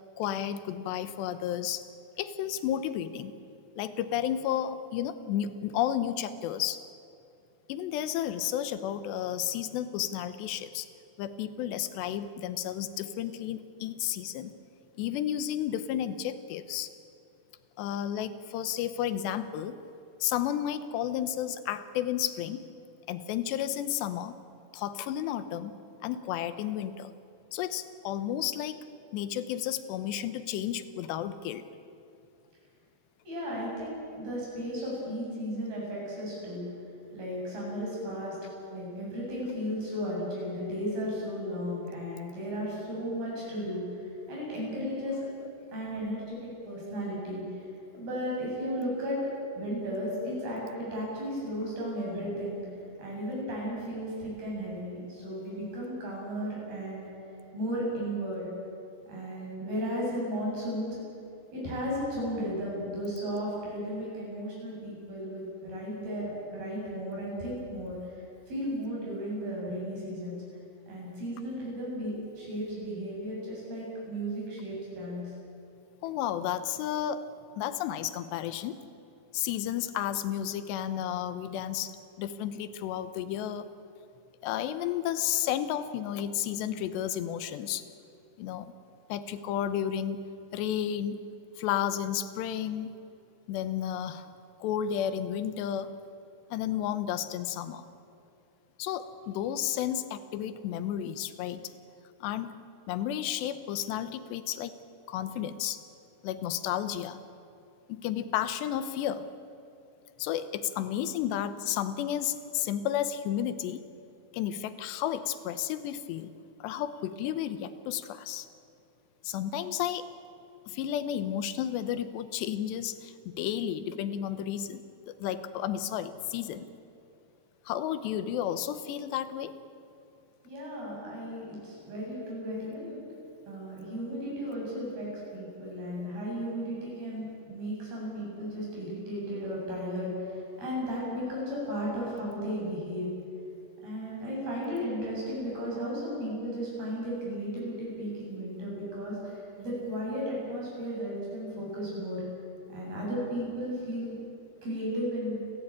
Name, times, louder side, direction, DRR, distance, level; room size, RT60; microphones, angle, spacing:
voice 1, 0.2-1.9 2.2-3.4 3.8-6.8 7.7-10.9 11.2-14.5 15.0-16.9 17.8-19.8 20.2-22.7 23.1-24.4 24.7-27.1 27.5-28.9 29.1-31.6 76.0-77.3 77.6-78.8 79.3-83.7 84.4-87.8 88.4-88.7 89.1-90.3 90.5-91.2 91.6-92.9 93.5-94.3 94.6-96.0 96.5-97.9 98.8-101.7 102.2-102.6 102.9-104.7 105.1-105.8 106.2-107.2 107.9-109.3 110.2-113.9 114.3-116.3 116.6-118.5 119.2-120.1 120.7-124.8 125.1-126.7 127.7-129.5, left 10 dB, 90° left, 12 dB, 3.1 m, -32 dB
voice 2, 33.2-36.7 37.1-38.4 38.7-45.3 45.7-47.6 47.9-49.2 49.6-52.6 53.0-57.0 57.5-58.5 59.1-61.0 61.5-67.9 68.5-70.4 70.9-75.2 130.4-133.0 133.5-143.1 143.8-152.2 152.7-154.1 154.6-155.4, equal, 60° right, -4 dB, 9.5 m, -35 dB
29.5 x 13.5 x 8.8 m, 2.6 s
omnidirectional pair, 4.8 m